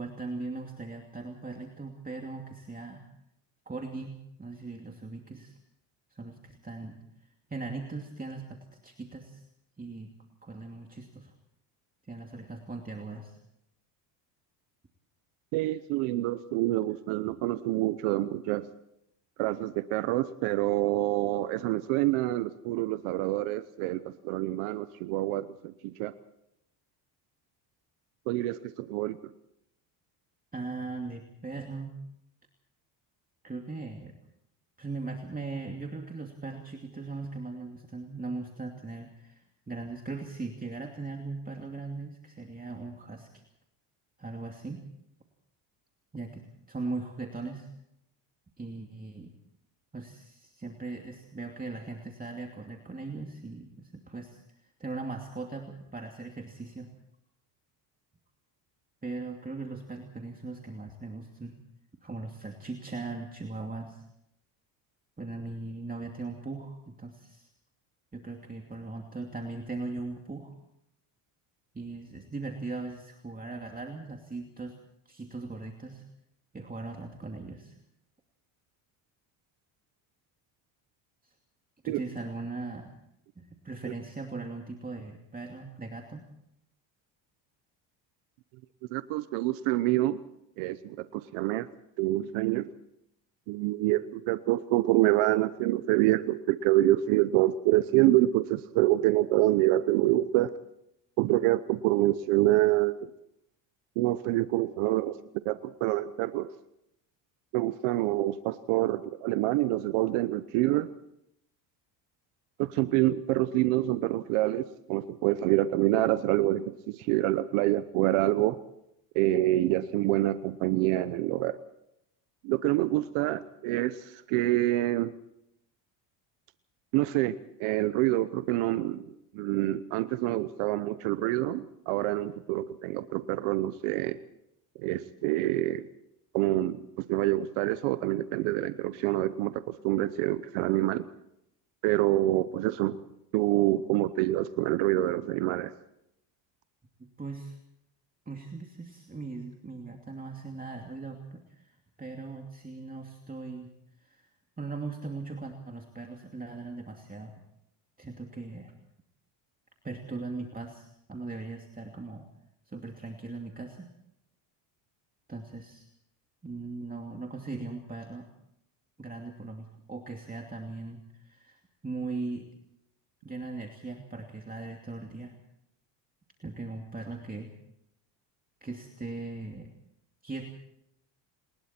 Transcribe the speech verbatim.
Igual también me gustaría adoptar un perrito, pero que sea corgi, no sé si los ubiques, son los que están enanitos, tienen las patitas chiquitas y corren muy chistoso, tienen las orejas puntiagudas. Sí, son lindos, sí me gustan. No conozco mucho de muchas razas de perros, pero esa me suena, los puros, los labradores, el pastor alemán, los chihuahuas, los salchicha. ¿Cuál dirías que es tu favorito? Ah, de perro, creo que, pues me imagino, me- yo creo que los perros chiquitos son los que más me gustan, no me gusta tener grandes, creo que si llegara a tener algún perro grande, es que sería un husky, algo así, ya que son muy juguetones y pues siempre es- veo que la gente sale a correr con ellos y pues, pues tener una mascota para hacer ejercicio, pero creo que los perros pequeños son los que más me gustan, como los salchicha, los chihuahuas. Bueno, mi novia tiene un pug, entonces yo creo que por lo tanto también tengo yo un pug y es, es divertido a veces jugar a agarrarlos así, todos chiquitos gorditos y jugar un rato con ellos. ¿Tú tienes alguna preferencia por algún tipo de perro, de gato? Los gatos me gusta el mío, que es un gato siamés, de unos años, y estos gatos conforme van haciéndose viejos, el cabello sigue todo creciendo, entonces es algo que he notado en mi gato y me gusta. Otro gato por mencionar, no soy un conocedor de los de gatos, pero de perros. Me gustan los pastor alemán y los golden retriever. Creo que son pi- perros lindos, son perros leales, con los que puedes salir a caminar, hacer algo de ejercicio, ir a la playa, jugar algo, eh, y hacen buena compañía en el hogar. Lo que no me gusta es que, no sé, el ruido, creo que no, mm, antes no me gustaba mucho el ruido, ahora en un futuro que tenga otro perro, no sé, este, cómo pues me vaya a gustar eso, o también depende de la interacción o de cómo te acostumbres y eduques al animal, pero pues eso, tú cómo te llevas con el ruido de los animales. Pues muchas veces mi, mi gata no hace nada de ruido, pe- pero sí no estoy. Bueno, no me gusta mucho cuando los perros ladran demasiado. Siento que perturban mi paz cuando debería estar como súper tranquilo en mi casa. Entonces, no, no conseguiría un perro grande por lo mismo. O que sea también muy lleno de energía para que ladre todo el día. Creo que un perro que, que esté quieto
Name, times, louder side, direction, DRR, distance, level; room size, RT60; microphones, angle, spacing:
voice 1, 0.0-3.0 3.7-5.6 6.1-8.6 8.8-9.4 9.8-10.1 10.4-11.3 12.1-13.4 30.5-31.9 33.4-34.1 34.8-43.4 44.2-44.8 46.1-47.7 48.6-49.3 49.9-56.9 59.0-61.5 62.0-64.0 65.2-67.5 68.1-70.6 71.7-74.7 75.1-76.1 76.5-77.8 81.2-81.3 81.8-83.0 83.4-86.3 147.0-147.6 148.3-153.7 154.0-154.3 154.6-157.3 158.0-158.7 159.8-162.3 162.7-163.9 165.3-165.9 166.4-168.3 169.0-172.5 173.2-175.3 176.4-177.5 178.6-179.7 180.2-180.4, right 3 dB, 15° right, 2 dB, 2.7 m, -39 dB
voice 2, 15.5-18.7 19.4-26.1 28.3-29.2 81.9-82.0 88.9-90.2 90.6-91.7 92.0-92.7 93.5-100.5 101.2-103.1 104.0-105.2 105.4-106.5 107.5-110.9 112.6-118.6 119.1-121.6 122.4-125.1 126.9-129.0 129.3-134.2 134.8-135.9 136.3-141.0 141.8-143.0 143.3-145.7, right 16 dB, 85° right, 13 dB, 1.0 m, -26 dB
29.0 x 21.0 x 4.4 m, 0.79 s
supercardioid pair, 90°, 48 cm